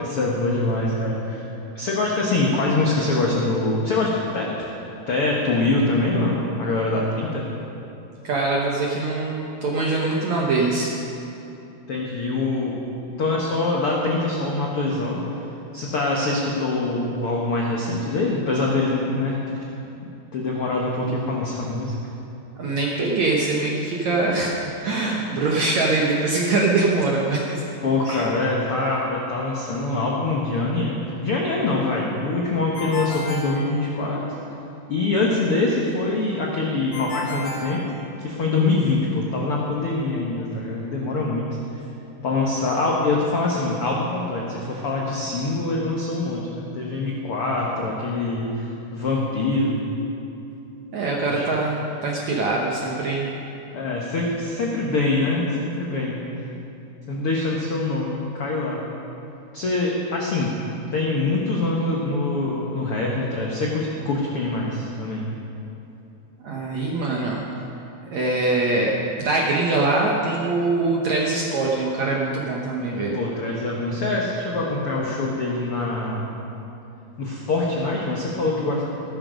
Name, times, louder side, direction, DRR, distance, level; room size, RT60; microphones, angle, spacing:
voice 1, 0.0-1.4 1.7-4.7 5.1-7.5 11.9-12.7 13.2-15.2 15.7-19.4 20.3-21.9 27.8-34.4 34.9-37.8 38.2-41.5 42.2-49.8 51.3-51.4 53.7-56.2 57.1-58.8 59.5-60.5 60.9-65.3 73.1-76.3 77.2-78.9, left 2 dB, 85° left, -3 dB, 1.2 m, -24 dB
voice 2, 8.2-10.9 22.6-24.5 24.8-27.6 28.0-28.3 50.9-53.3 66.4-67.4 68.1-73.2, right 3 dB, 70° right, -3 dB, 1.7 m, -23 dB
Ringtone, 32.7-34.4 36.9-38.6, left 2 dB, 65° left, 2.8 m, -33 dB
15.5 x 13.0 x 5.2 m, 2.9 s
omnidirectional pair, 4.8 m